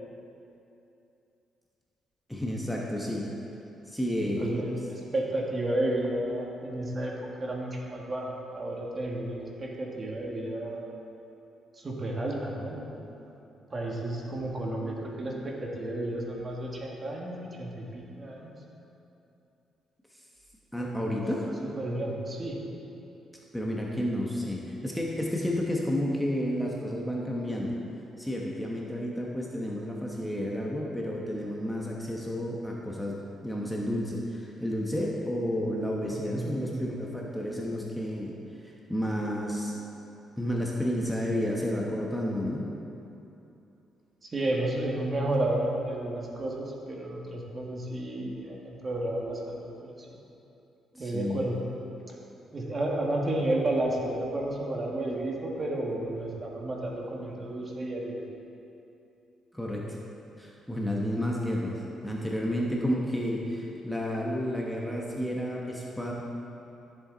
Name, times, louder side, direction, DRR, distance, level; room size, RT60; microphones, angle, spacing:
voice 1, 2.3-3.3 3.9-4.8 20.7-21.5 23.5-27.8 28.2-38.4 38.6-39.9 40.4-42.6 50.9-51.4 59.5-60.0 60.4-66.1, equal, 5° left, -3 dB, 1.1 m, -31 dB
voice 2, 4.4-10.8 11.7-13.4 13.7-18.6 20.8-21.1 21.4-22.6 36.1-37.0 44.2-50.2 51.0-51.6 52.5-58.2, right 1 dB, 35° right, -2 dB, 1.8 m, -32 dB
13.5 x 7.4 x 4.0 m, 2.8 s
cardioid pair, 90°, 0 cm